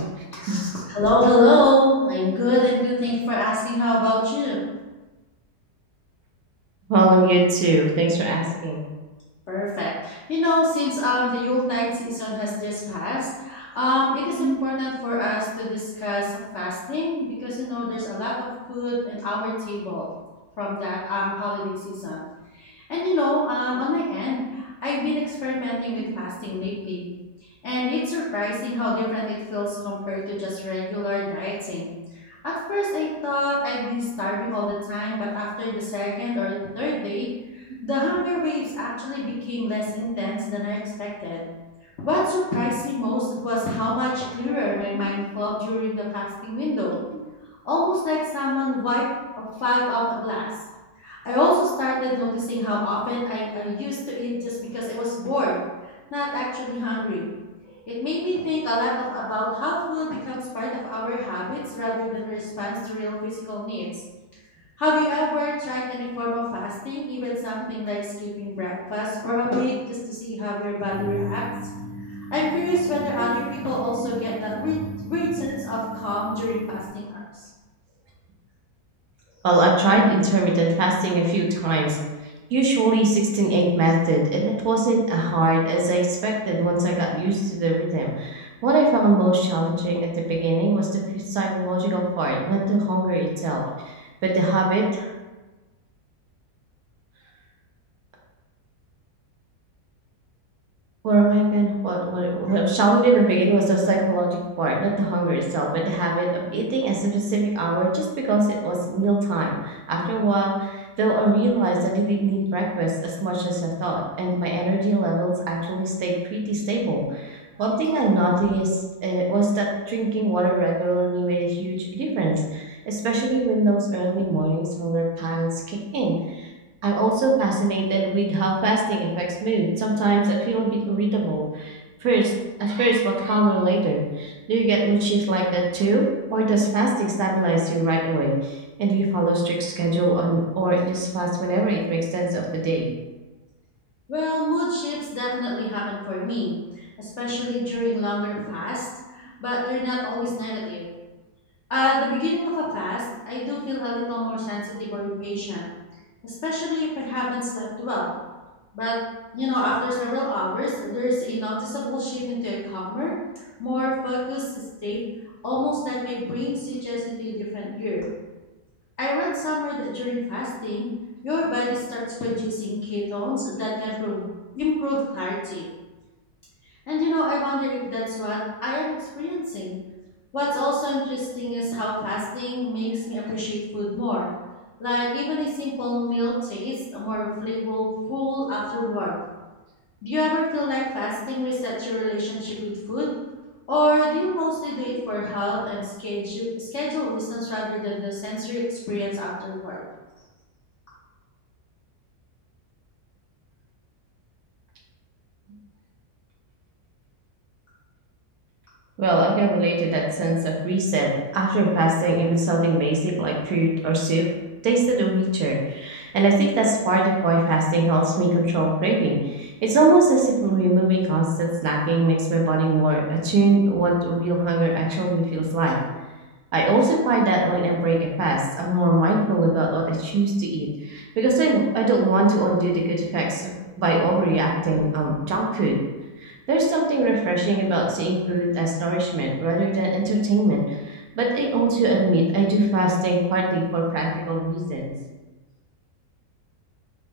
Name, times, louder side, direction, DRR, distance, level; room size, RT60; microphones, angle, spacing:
voice 1, 0.3-4.6 9.5-20.1 20.6-22.2 22.6-27.1 27.6-41.5 42.0-47.0 47.6-49.1 49.4-50.5 51.0-57.3 57.9-64.0 64.8-71.4 72.1-77.2 144.1-150.9 151.7-155.6 156.2-158.1 158.7-159.0 159.3-163.1 163.6-164.5 164.8-165.0 165.4-168.1 169.0-170.9 171.2-175.6 176.9-179.8 180.3-184.3 184.8-189.2 190.0-193.1 193.7-199.8, left 1 dB, 60° left, -7 dB, 0.8 m, -26 dB
voice 2, 6.9-8.8 11.6-11.7 14.4-14.6 67.6-67.7 79.4-82.0 82.5-93.9 94.2-95.1 101.0-118.7 119.0-126.5 126.8-132.3 132.6-136.0 136.3-142.9 163.7-163.8 183.1-183.3 188.5-188.7 209.0-214.2 214.6-225.8 226.5-233.5 233.8-235.8 236.2-244.9, right 2 dB, 70° right, 0 dB, 1.1 m, -22 dB
sound 1, 70.9-76.9, right 1 dB, 40° right, 0.8 m, -36 dB
4.1 x 2.0 x 3.3 m, 1.2 s
omnidirectional pair, 1.7 m